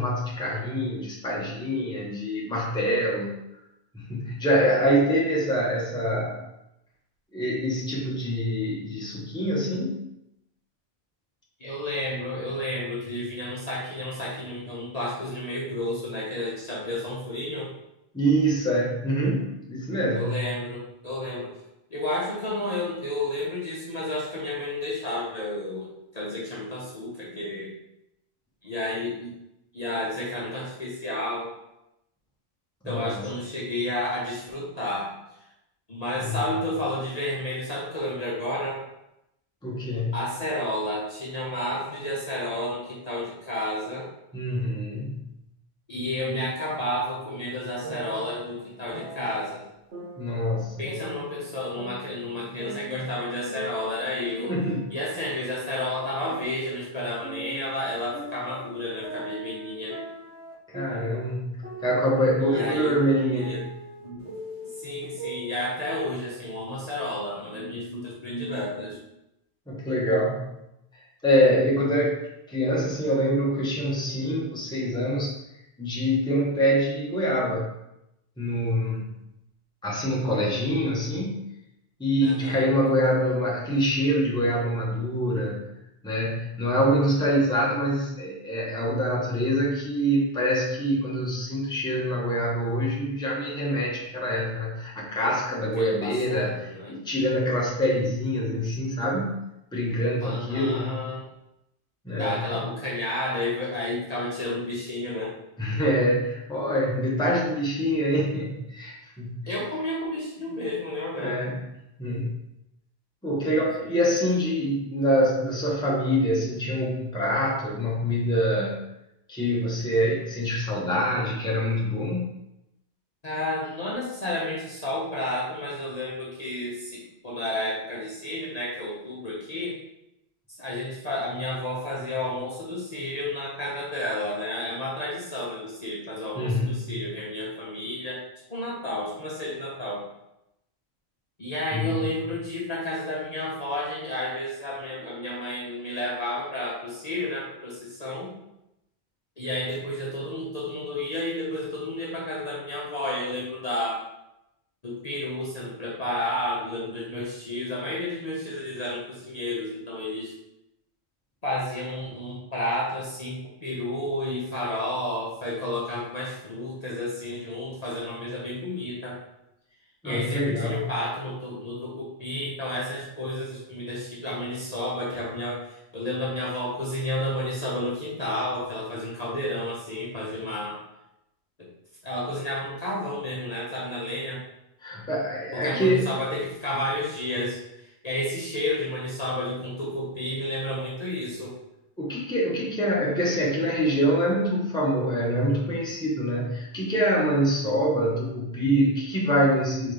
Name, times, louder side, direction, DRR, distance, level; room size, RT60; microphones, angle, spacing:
voice 1, 0.0-3.3 3.9-6.4 7.3-10.0 18.1-20.4 32.8-33.2 36.2-36.4 39.6-40.1 44.3-45.3 50.2-50.9 54.5-54.9 60.7-63.7 69.7-70.6 71.2-72.2 72.5-75.4 75.8-77.7 78.4-79.2 79.8-81.4 82.0-85.6 86.0-99.3 99.7-101.0 102.0-102.6 105.6-109.5 111.2-111.7 112.0-112.4 113.2-118.8 119.3-122.3 136.3-137.0 141.7-142.1 170.0-170.8 184.8-186.1 192.0-199.9, equal, 5° left, -4 dB, 0.9 m, -25 dB
voice 2, 11.6-17.7 20.1-21.5 21.9-27.7 28.6-29.3 29.7-31.5 32.8-35.1 35.9-38.8 40.1-44.1 45.9-49.6 50.8-54.5 54.9-60.0 62.4-63.6 64.0-64.2 64.8-69.0 82.2-82.7 95.8-97.0 100.2-101.2 102.2-105.3 109.5-111.5 113.5-113.9 123.2-129.8 130.6-138.2 138.5-140.0 141.4-148.3 149.4-154.0 154.8-160.3 161.4-169.2 170.0-180.8 181.6-181.7 182.0-184.4 185.5-191.5 195.6-195.8, left 1 dB, 40° left, -6 dB, 0.9 m, -31 dB
sound 1, 47.8-49.5 49.9-51.5 51.7-54.0 54.4-56.9 57.2-61.3 61.6-65.6, right 2 dB, 85° right, 1.3 m, -40 dB
4.3 x 3.8 x 3.3 m, 0.86 s
omnidirectional pair, 1.1 m